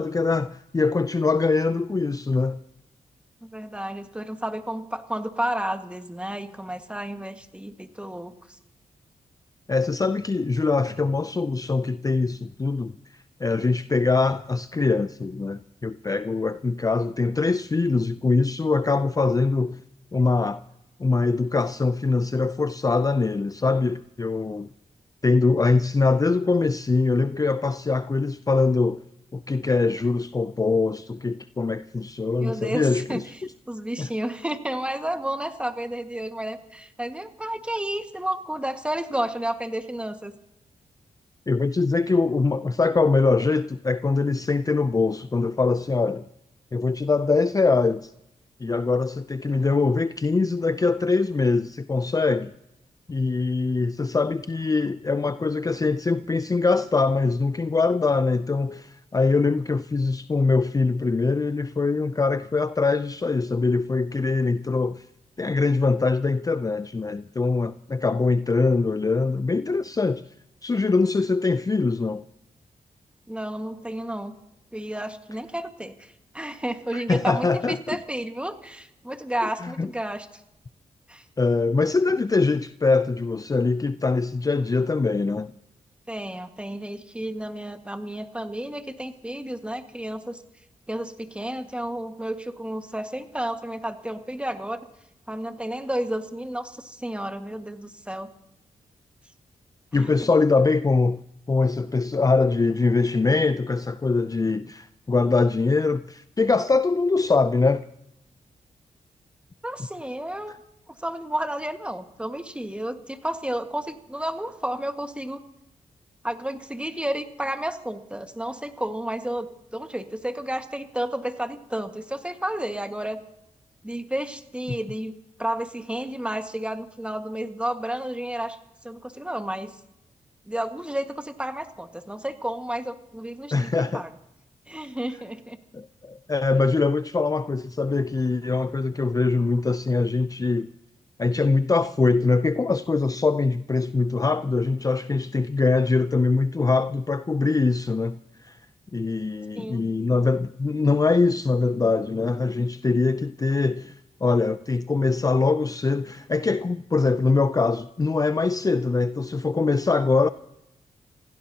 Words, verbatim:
que era, ia continuar ganhando com isso, né? É verdade, as pessoas não sabem como, quando parar, às vezes, né? E começa a investir, feito loucos. É, você sabe que, Júlia, eu acho que a maior solução que tem isso tudo é a gente pegar as crianças, né? Eu pego aqui em casa, eu tenho três filhos e com isso eu acabo fazendo uma, uma educação financeira forçada neles, sabe? Eu tendo a ensinar desde o comecinho, eu lembro que eu ia passear com eles falando o que, que é juros compostos, o que, como é que funciona. Meu sabia? Deus, os bichinhos. Mas é bom, né, saber desde hoje. Mas é, pai, que é isso? É loucura. Deve ser eles gostam de aprender finanças. Eu vou te dizer que, o, o, sabe qual é o melhor jeito? É quando eles sentem no bolso. Quando eu falo assim, olha, eu vou te dar dez reais e agora você tem que me devolver quinze daqui a três meses. Você consegue? E você sabe que é uma coisa que assim, a gente sempre pensa em gastar, mas nunca em guardar, né? Então... Aí eu lembro que eu fiz isso com o meu filho primeiro, e ele foi um cara que foi atrás disso aí, sabe? Ele foi querer, ele entrou... Tem a grande vantagem da internet, né? Então, acabou entrando, olhando, bem interessante. Sugiro, não sei se você tem filhos, não? Não, não tenho, não. E acho que nem quero ter. Hoje em dia tá muito difícil ter filho, viu? Muito gasto, muito gasto. É, mas você deve ter gente perto de você ali que tá nesse dia a dia também, né? Tenho, tem gente que na minha, na minha família que tem filhos, né? Crianças, crianças pequenas. Tem o meu tio com sessenta anos, também tá de ter um filho agora. A menina não tem nem dois anos. Nossa Senhora, meu Deus do céu. E o pessoal lida bem com, com essa área de, de investimento, com essa coisa de guardar dinheiro? Porque gastar todo mundo sabe, né? Assim, eu não sou de guardar dinheiro, não. Vou mentir. Eu, tipo assim, eu consigo, de alguma forma eu consigo conseguir dinheiro e pagar minhas contas. Não sei como, mas eu dou um jeito. Eu sei que eu gastei tanto, eu precisar de tanto. Isso eu sei fazer. Agora, de investir, de, para ver se rende mais, chegar no final do mês dobrando o dinheiro, acho que eu não consigo não, mas de algum jeito eu consigo pagar minhas contas. Não sei como, mas eu não vivo no estilo que eu pago. É, mas Júlia, eu vou te falar uma coisa. Você sabia que é uma coisa que eu vejo muito assim, a gente... A gente é muito afoito, né? Porque como as coisas sobem de preço muito rápido, a gente acha que a gente tem que ganhar dinheiro também muito rápido para cobrir isso, né? E, e na verdade, não é isso, na verdade, né? A gente teria que ter, olha, tem que começar logo cedo. É que, por exemplo, no meu caso, não é mais cedo, né? Então, se for começar agora,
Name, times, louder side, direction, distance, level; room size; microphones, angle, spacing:
voice 1, 0.0-2.6 9.7-13.0 13.4-19.8 20.1-20.6 21.0-24.7 25.2-29.0 29.3-33.2 34.0-34.1 41.5-46.2 46.7-48.1 48.6-52.5 53.1-65.0 65.4-70.2 70.6-72.2 76.9-78.0 79.4-79.9 81.4-85.5 99.9-101.2 101.5-107.9 110.5-110.6 124.7-124.8 133.5-134.0 135.7-140.7 141.2-148.6 148.9-154.0 154.2-160.3, left 3 dB, 25° left, 0.5 m, -23 dB
voice 2, 3.4-8.3 32.4-33.2 33.7-40.3 73.3-74.4 74.7-80.3 81.1-81.2 86.1-90.4 90.9-94.8 95.3-98.3 99.9-100.1 109.6-110.5 111.0-115.4 116.2-123.2 123.8-129.8 130.5-134.1 134.7-135.6 149.5-149.8, right 1 dB, 10° right, 1.7 m, -31 dB
27.0 x 16.5 x 2.9 m
cardioid pair, 55°, 14 cm